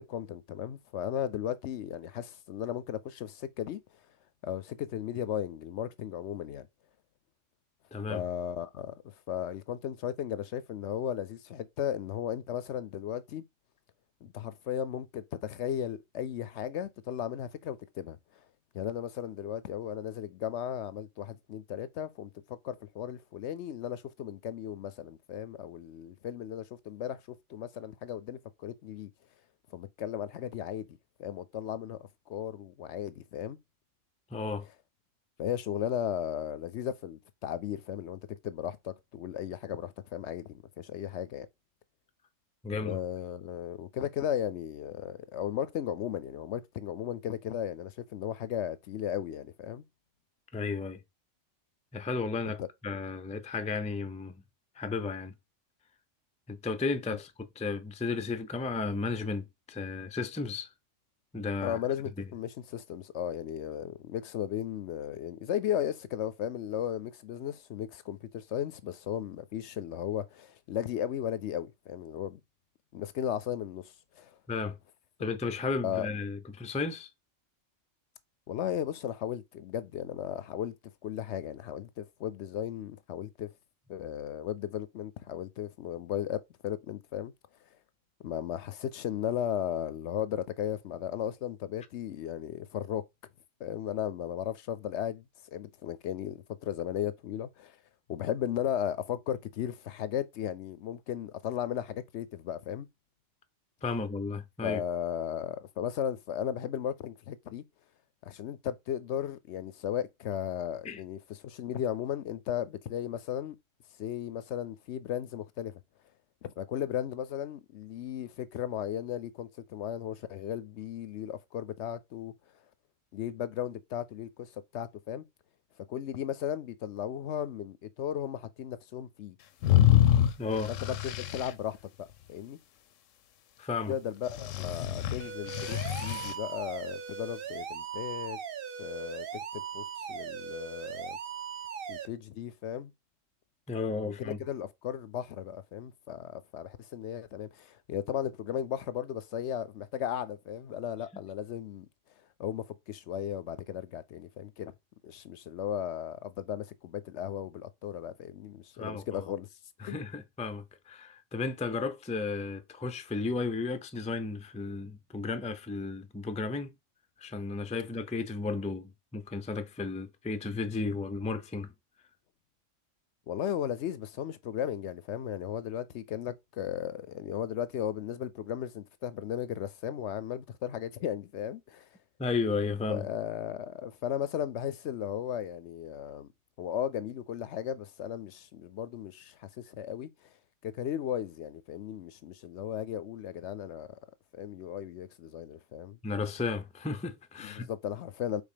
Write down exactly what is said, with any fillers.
كونتنت. تمام. فانا دلوقتي يعني حاسس ان انا ممكن اخش في السكه دي، او سكه الميديا باينج، الماركتنج عموما يعني. ف تمام. فالكونتنت رايتنج انا شايف ان هو لذيذ في حته ان هو انت مثلا دلوقتي انت حرفيا ممكن تتخيل اي حاجه تطلع منها فكره وتكتبها. يعني انا مثلا دلوقتي اهو انا نازل الجامعه عملت واحد اتنين تلاته، فقمت بفكر في الحوار الفلاني اللي انا شفته من كام يوم مثلا، فاهم؟ او الفيلم اللي انا شفته امبارح شفته مثلا حاجه قدامي فكرتني بيه، فبتكلم عن الحاجه دي عادي، فاهم؟ وتطلع منها افكار وعادي، فاهم؟ اه. فهي شغلانه لذيذه في في التعبير، فاهم؟ اللي هو انت تكتب براحتك تقول اي حاجه براحتك، فاهم؟ عادي ما فيهاش اي حاجه يعني. جامد. أه وكده كده يعني، آه، او الماركتنج عموما يعني، هو الماركتنج عموما كده كده يعني انا شايف ان هو حاجه تقيله قوي يعني، فاهم؟ ايوه ايوه. يا حلو والله انت انك آه، لقيت حاجة يعني م- حاببها يعني. انت قلت لي انت كنت بتدرس ايه في الجامعة؟ مانجمنت سيستمز ده. اه مانجمنت انفورميشن سيستمز، اه يعني ميكس ما بين آه، يعني زي بي اي اس كده، هو فاهم اللي هو ميكس بزنس وميكس كمبيوتر ساينس، بس هو ما فيش اللي هو لا دي قوي ولا دي قوي، فاهم؟ اللي هو ماسكين العصايه من النص. تمام. طب انت مش حابب كمبيوتر ساينس؟ والله بص انا حاولت بجد يعني، انا حاولت في كل حاجه يعني، حاولت في ويب ديزاين، حاولت في ويب ديفلوبمنت، حاولت في موبايل اب ديفلوبمنت، فاهم؟ ما ما حسيتش ان انا اللي هقدر اتكيف مع ده. انا اصلا طبيعتي يعني فراك، فاهم؟ انا ما ما بعرفش افضل قاعد ثابت في مكاني لفتره زمنيه طويله، وبحب ان انا افكر كتير في حاجات يعني ممكن اطلع منها حاجات كريتيف بقى، فاهم؟ فاهمك والله، ف... ايوه. فمثلا فانا بحب الماركتنج في الحته دي، عشان انت بتقدر يعني سواء ك يعني في السوشيال ميديا عموما انت بتلاقي مثلا سي مثلا في براندز مختلفه، فكل براند مثلا ليه فكره معينه، ليه كونسيبت معين هو شغال بيه، ليه الافكار بتاعته، ليه الباك جراوند بتاعته، ليه القصه بتاعته، فاهم؟ فكل دي مثلا بيطلعوها من اطار هم حاطين نفسهم فيه، فاهمني؟ اه. فانت بقى بتفضل تلعب براحتك بقى، فاهمني؟ فاهمك. تقدر بقى تنزل تروح تيجي بقى تجرب في ايفنتات، آه، تكتب بوستس لل البيج دي، فاهم؟ اه وكده فاهمك. كده الافكار بحر بقى، فاهم؟ ف... فبحس ان هي تمام. هي طبعا البروجرامينج بحر برضو، بس هي محتاجه قعده، فاهم؟ انا لا، انا لازم اقوم افك شويه وبعد كده ارجع تاني، فاهم كده؟ مش مش اللي هو افضل بقى ماسك كوبايه القهوه وبالقطوره بقى، فاهمني؟ مش هي مش فاهمك كده والله. خالص. فاهمك. طب انت جربت آه، تخش في اليو اي واليو اكس ديزاين في البروجرام آه، في البروجرامينج؟ عشان انا شايف ده كرييتيف برضو، ممكن يساعدك في الكرياتيفيتي والماركتينج. والله هو لذيذ بس هو مش بروجرامنج يعني، فاهم؟ يعني هو دلوقتي كأنك آه، يعني هو دلوقتي هو بالنسبة للبروجرامرز انت فاتح برنامج الرسام وعمال بتختار حاجات يعني، فاهم؟ ايوه ايوه ف... فاهم. آه، فأنا مثلا بحس اللي هو يعني آه، هو اه جميل وكل حاجة، بس أنا مش مش برضو مش حاسسها قوي ككارير وايز يعني، فاهمني؟ مش مش اللي هو هاجي أقول يا جدعان أنا فاهم يو أي ويو إكس ديزاينر، فاهم؟ انا رسام. بالظبط، أنا حرفيا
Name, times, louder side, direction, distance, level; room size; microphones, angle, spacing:
voice 1, 0.0-3.8 4.4-6.7 8.1-13.4 14.2-18.2 18.7-29.1 29.7-32.0 32.3-33.6 35.4-41.5 42.7-49.8 52.6-52.7 61.6-72.4 72.9-74.4 75.8-76.1 78.5-80.7 81.0-83.5 83.9-87.3 88.2-93.0 93.6-95.2 95.5-97.8 98.1-102.9 104.6-107.6 108.2-113.6 114.0-115.7 116.4-122.3 123.1-125.2 125.9-129.4 129.7-130.0 130.7-132.6 133.9-138.4 138.8-141.2 141.9-142.9 144.0-151.9 152.4-154.7 155.0-159.5 159.8-160.1 173.3-181.9 182.9-186.3 186.6-190.1 190.6-194.0 194.3-196.0 197.4-198.4, left 10 dB, 70° left, 0.8 m, -35 dB
voice 2, 7.9-8.2 34.3-34.7 42.6-43.0 50.5-51.0 51.9-54.3 54.8-55.3 56.5-57.3 57.6-60.7 61.3-61.8 62.2-62.3 74.5-74.8 75.2-77.1 103.8-104.8 110.8-111.0 130.4-130.7 133.6-133.9 143.7-144.4 158.8-159.3 159.8-166.7 167.2-171.7 182.2-183.1 196.0-197.7, left 4 dB, 10° left, 0.4 m, -34 dB
sound 1, 129.6-131.5 134.3-136.3, left 11 dB, 85° left, 1.0 m, -25 dB
sound 2, 135.2-142.1, right 7 dB, 55° right, 0.8 m, -39 dB
5.3 x 4.0 x 5.0 m
omnidirectional pair, 1.3 m